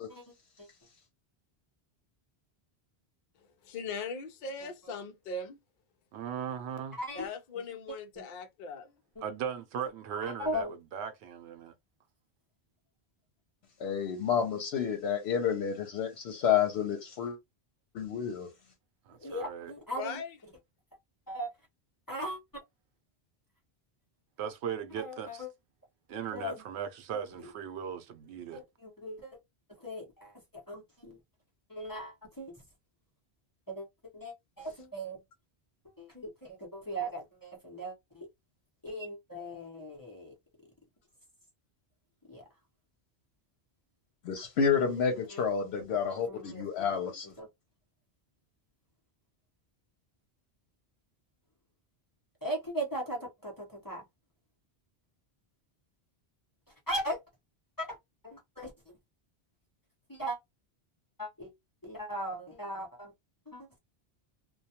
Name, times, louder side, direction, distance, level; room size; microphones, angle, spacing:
voice 1, 3.6-5.6 7.1-8.9 20.0-20.4, left 4 dB, 55° left, 0.6 m, -39 dB
voice 2, 6.1-7.0 9.2-11.7 19.1-19.7 24.4-25.4 26.1-28.6, right 7 dB, 90° right, 0.9 m, -38 dB
voice 3, 6.9-7.3 8.2-8.3 10.2-10.7 19.2-20.2 21.3-21.5 22.1-22.4 25.0-25.5 26.3-26.6 27.4-27.5 28.5-29.4 29.8-30.4 30.7-31.2 31.7-32.5 33.7-33.9 34.1-35.2 35.8-38.3 38.8-40.3 42.3-42.4 44.8-45.4 45.9-46.0 46.3-46.9 47.4-47.5 52.4-54.0 56.9-57.2 57.8-58.0 58.2-59.0 60.1-60.4 61.2-61.5 61.8-63.1 63.5-63.8, equal, 20° left, 0.7 m, -38 dB
voice 4, 13.8-17.4 17.9-18.5 44.2-47.3, left 7 dB, 80° left, 0.9 m, -30 dB
2.2 x 2.2 x 2.8 m
omnidirectional pair, 1.1 m